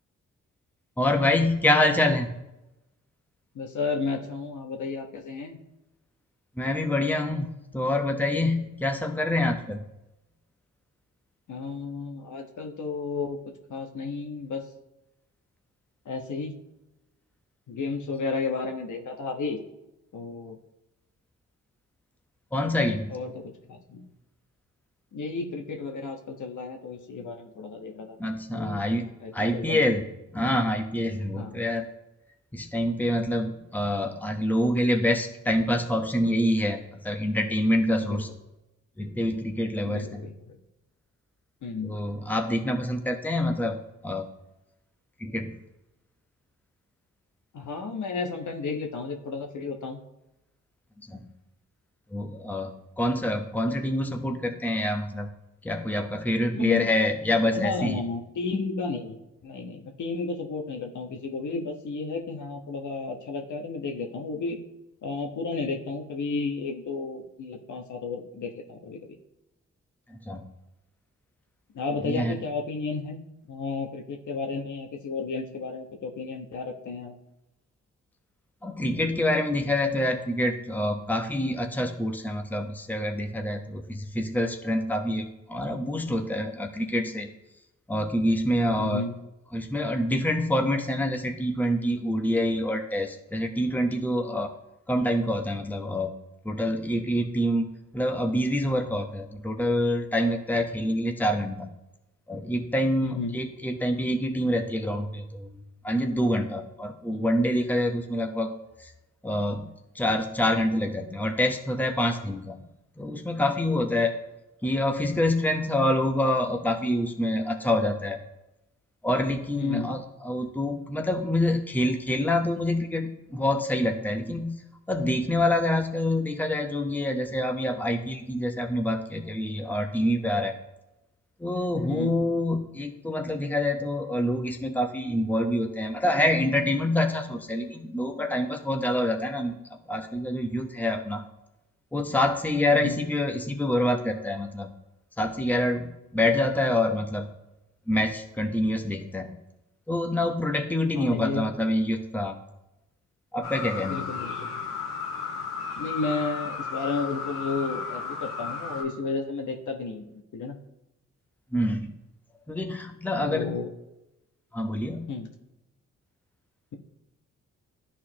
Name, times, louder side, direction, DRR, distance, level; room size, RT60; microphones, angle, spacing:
voice 1, 1.0-2.3 6.6-7.5 7.7-9.8 22.5-23.2 28.2-29.1 29.3-30.0 30.3-31.8 32.5-38.3 39.0-40.2 41.8-44.3 45.2-45.6 51.1-51.3 52.1-55.3 55.6-58.0 70.1-70.5 72.0-72.3 78.6-87.3 87.9-89.0 89.5-94.5 94.9-96.2 96.4-97.7 97.9-101.7 102.3-108.9 109.2-109.7 109.9-112.6 113.0-114.2 114.6-118.2 119.0-124.6 124.9-130.5 131.4-141.2 141.9-144.7 145.2-147.3 147.9-149.4 149.9-152.4 153.3-154.0 161.5-161.9 162.5-163.6 164.5-165.1, left 1 dB, 5° left, 3 dB, 1.0 m, -26 dB
voice 2, 3.5-5.6 11.5-13.4 13.7-14.6 16.0-16.5 17.7-19.6 20.1-20.6 23.1-24.1 25.1-28.1 28.5-28.8 29.2-29.9 31.3-31.6 38.0-38.2 39.8-40.6 41.6-41.9 47.5-50.0 56.5-56.9 57.5-64.6 65.0-69.1 71.7-73.2 73.5-77.1 88.8-89.1 103.0-103.4 119.6-119.9 131.9-132.2 142.7-143.0 150.9-151.5 153.9-154.6 155.8-160.6 163.2-163.7 165.1-165.3, left 4 dB, 55° left, 3 dB, 1.2 m, -32 dB
sound 1, 153.4-158.8, left 5 dB, 80° left, 1.7 m, -34 dB
12.5 x 4.3 x 2.9 m, 0.94 s
hypercardioid pair, 40°, 35 cm